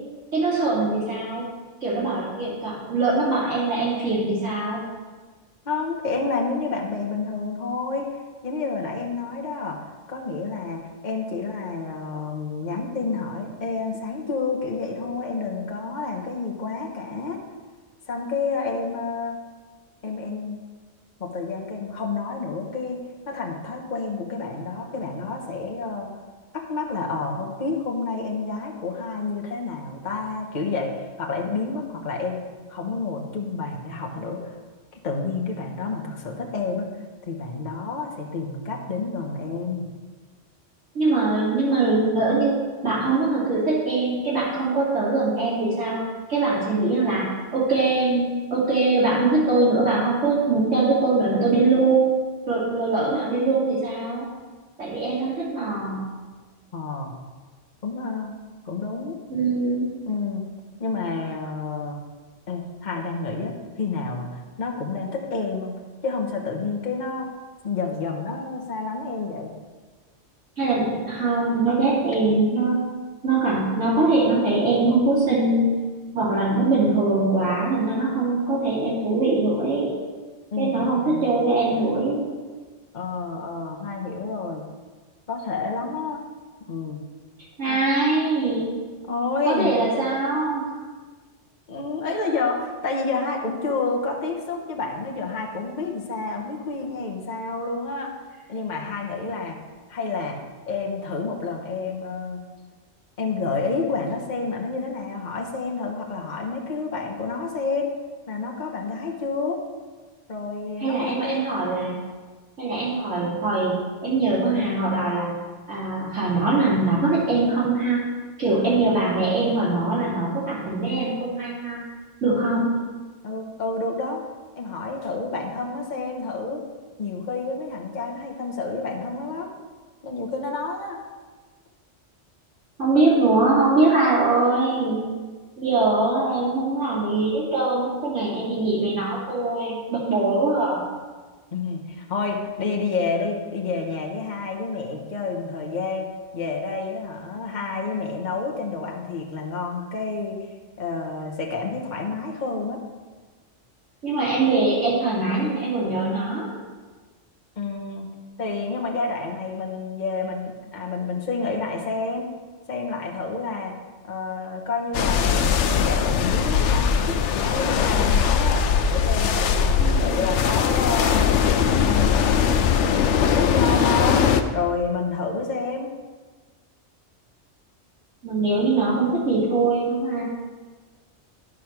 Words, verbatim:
Thế nó sợ mình thì sao? Kiểu nó bảo là kiểu cọ- lỡ nó bảo em là em phiền thì sao? Không, thì em làm giống như bạn bè bình thường thôi, giống như hồi nãy em nói đó, có nghĩa là em chỉ là ờ, nhắn tin hỏi ê ăn sáng chưa kiểu vậy thôi, em đừng có làm cái gì quá cả. Xong cái ờ, em ờ, em em một thời gian cái em không nói nữa, cái nó thành thói quen của cái bạn đó, cái bạn đó sẽ ờ, thắc mắc là ờ không biết hôm nay em gái của hai như thế nào ta kiểu vậy, hoặc là em biến mất, hoặc là em không có ngồi chung bàn để học nữa. Cái tự nhiên cái bạn đó mà thật sự thích em á, thì bạn đó sẽ tìm cách đến gần em. Nhưng mà nhưng mà lỡ như bạn không có thật sự thích em, cái bạn không có tới gần em thì sao? Cái bạn sẽ nghĩ rằng là ok, ok, bạn không thích tôi nữa, bạn không có muốn chơi với tôi nữa, tôi đi luôn. Rồi, rồi lỡ bạn đi luôn thì sao? Tại vì em không thích họ. Ờ, đúng ha, cũng đúng. Ừ. Ừ. Nhưng mà ờ, ê, Hà đang nghĩ á, khi nào nó cũng đang thích em, chứ không sao tự nhiên cái nó dần dần nó xa lánh em vậy. Hay là không, nó ghét em, nó nó cảm nó có thể nó thấy em không có xinh, hoặc là nó bình thường quá nên nó không có thấy em thú vị nữa ấy. Ừ. Cái nó không thích chơi với em nữa ấy. Ờ, ờ, Hai hiểu rồi, có thể lắm á. Ừ. Hai, có thể Ôi, là sao? ừ, ấy là giờ tại vì giờ hai cũng chưa có tiếp xúc với bạn đó, giờ hai cũng không biết làm sao, không biết khuyên hay làm sao luôn á. Nhưng mà hai nghĩ là hay là em thử một lần, em ờ, em gợi ý của bạn nó xem là nó như thế nào, hỏi xem thử, hoặc là hỏi mấy cái đứa bạn của nó xem là nó có bạn gái chưa, rồi Hay là nói em em hỏi là hay là em hỏi hỏi em nhờ con Hà hỏi bảo là à, hỏi nó là nó có thích em không ha, kiểu em nhờ bà mẹ em hỏi nó là nó có cảm tình với em không hay ha, được không? ừ, ừ được đó, em hỏi thử bạn thân nó xem thử, nhiều khi á, mấy thằng trai nó hay tâm sự với bạn thân nó lắm, nên nhiều khi nó nói á. Không biết nữa, không biết Hà ơi, giờ em không làm gì hết trơn, cái ngày em chỉ nghĩ về nó thôi, bực bội quá à. Ừ. Thôi đi đi về đi, đi về nhà với hai với mẹ chơi một thời gian, về đây á hả hai với mẹ nấu trên đồ ăn thiệt là ngon, cái ờ, sẽ cảm thấy thoải mái hơn á. Nhưng mà em về em thoải mái nhưng mà em còn nhớ nó. Ừ. Thì nhưng mà giai đoạn này mình về mình à mình mình suy nghĩ lại xem xem lại thử là ờ, coi như là rồi mình thử xem. Mà nếu như nó không thích thì thôi, không ha.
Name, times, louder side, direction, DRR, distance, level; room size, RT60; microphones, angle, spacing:
voice 1, 0.3-1.4 1.8-4.8 40.9-46.0 46.3-47.3 47.5-48.2 48.5-52.1 52.5-54.3 54.8-56.0 59.3-59.9 70.6-72.8 73.2-75.7 76.1-79.9 80.6-82.2 87.6-88.8 89.4-90.7 110.8-112.0 112.6-115.3 115.7-118.0 118.4-121.8 122.2-122.7 132.8-135.0 135.6-140.8 154.0-156.5 169.8-170.2 178.2-180.2, right 3 dB, 90° right, -10 dB, 3.1 m, -22 dB
voice 2, 5.6-9.8 10.1-17.4 18.1-19.4 20.0-20.6 21.2-26.1 26.5-32.4 32.7-34.6 35.0-36.9 37.3-39.9 56.7-57.1 57.8-58.4 58.6-59.2 60.1-60.4 60.8-62.0 62.5-64.3 64.6-65.8 66.0-67.3 67.6-69.5 80.5-81.4 82.9-84.6 85.3-86.2 86.7-87.0 87.7-87.8 89.1-89.8 91.7-98.1 98.5-99.6 99.9-100.4 100.7-102.4 103.2-107.9 108.3-109.6 110.3-110.9 111.2-111.6 122.3-122.6 123.2-124.2 124.6-126.6 127.0-129.5 130.0-131.0 141.5-146.1 146.3-150.4 150.8-152.8 157.6-158.1 158.4-162.3 162.7-163.7 164.0-171.3 171.7-173.1 173.3-174.3 174.5-175.9, left 4 dB, 40° left, -1 dB, 1.2 m, -29 dB
sound 1, 164.9-174.4, left 7 dB, 75° left, 0.9 m, -20 dB
11.5 x 5.0 x 5.9 m, 1.4 s
omnidirectional pair, 1.2 m